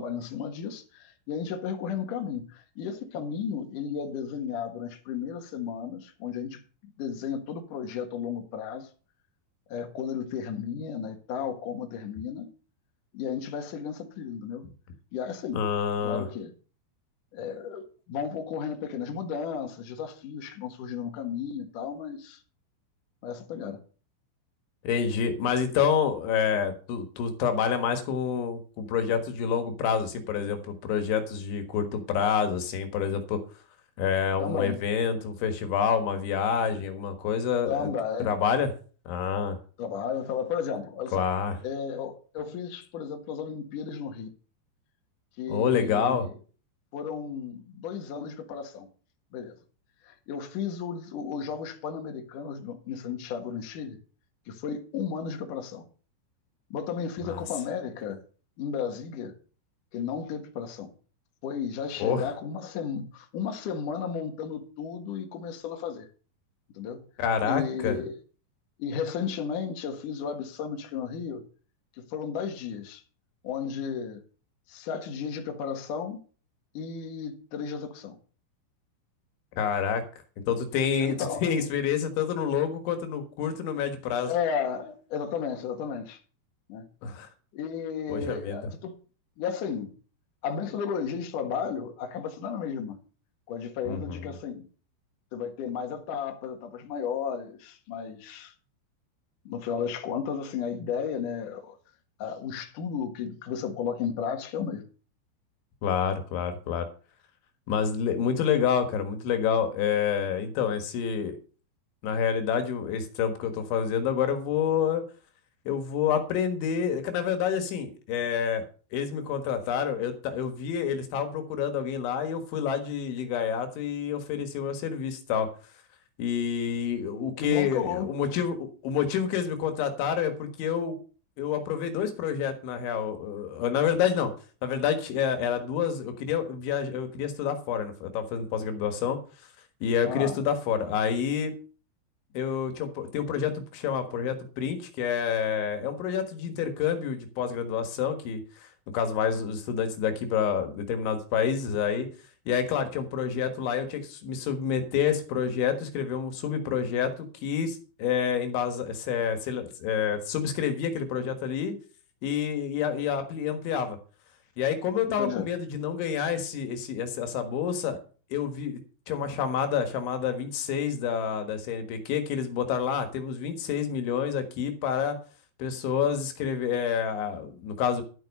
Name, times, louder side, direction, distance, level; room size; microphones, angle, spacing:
voice 1, 0.0-8.9 9.7-12.5 13.1-14.7 15.1-15.6 16.0-16.5 17.3-22.4 23.2-23.8 34.4-34.9 37.7-38.4 39.8-41.3 41.6-44.3 45.4-46.3 46.9-48.9 49.3-49.6 50.0-54.0 54.5-55.9 56.7-58.2 58.6-59.3 59.9-60.9 61.4-66.1 66.7-67.1 67.4-68.1 68.8-71.4 71.9-73.0 73.4-74.2 74.7-76.2 76.7-78.2 81.0-81.6 84.2-86.2 86.7-86.9 87.5-89.0 89.4-89.9 90.4-93.0 93.5-94.6 95.3-98.5 99.4-101.8 102.2-104.8 127.4-128.1 140.0-140.4 165.2-165.5, left 7 dB, 55° left, 2.6 m, -33 dB
voice 2, 15.5-16.3 24.9-33.4 34.0-37.9 38.3-38.7 39.1-39.6 41.1-41.6 45.5-46.3 57.3-57.4 62.0-62.3 67.2-68.0 79.6-80.0 80.5-81.2 81.4-84.3 87.0-87.3 88.1-88.6 93.9-94.3 105.8-106.9 107.7-111.4 112.0-115.0 115.7-118.7 118.9-125.5 126.2-131.0 131.4-134.3 134.6-139.2 139.8-141.5 142.4-152.1 152.5-157.1 157.4-161.7 162.2-164.0 164.6-168.0 168.3-168.8 169.1-175.2 175.6-178.0, left 7 dB, 80° left, 3.8 m, -28 dB
12.5 x 7.0 x 5.5 m
omnidirectional pair, 5.4 m